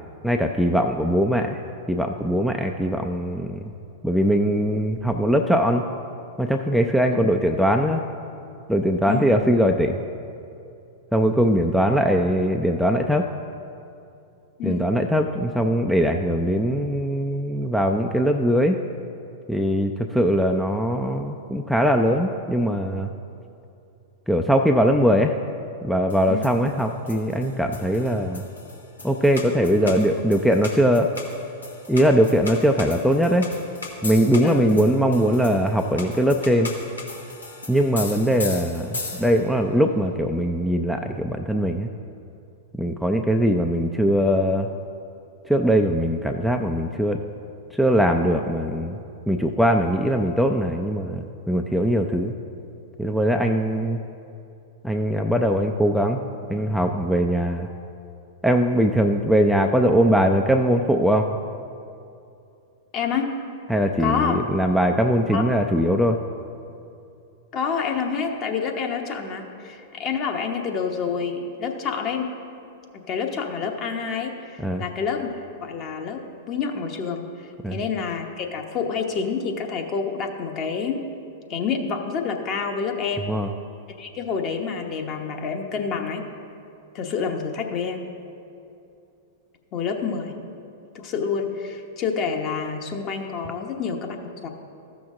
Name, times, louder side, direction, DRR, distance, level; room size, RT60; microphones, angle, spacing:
voice 1, 0.2-1.6 1.9-3.6 4.0-5.9 6.4-8.0 8.7-10.0 11.1-13.3 14.6-18.8 19.5-23.1 24.3-25.3 25.8-28.4 29.0-31.1 31.9-33.5 34.0-36.7 37.7-41.9 42.8-44.7 45.5-47.2 47.7-49.0 49.3-52.3 53.0-54.0 54.8-56.2 56.5-57.7 58.4-61.3 63.7-66.2 74.6-74.8 77.6-77.8 83.3-83.5, equal, ahead, 3 dB, 0.4 m, -21 dB
voice 2, 9.1-9.4 14.6-15.0 26.3-26.5 29.6-30.0 34.4-34.7 62.9-63.3 64.0-64.4 65.3-65.4 67.5-72.3 73.1-75.3 75.6-81.0 81.5-83.3 84.0-86.3 86.9-88.0 89.7-90.4 90.9-94.5, left 6 dB, 40° left, 3 dB, 1.0 m, -28 dB
sound 1, 26.1-39.6, left 3 dB, 90° left, 1.3 m, -37 dB
14.0 x 6.1 x 3.7 m, 2.6 s
hypercardioid pair, 105°, 0 cm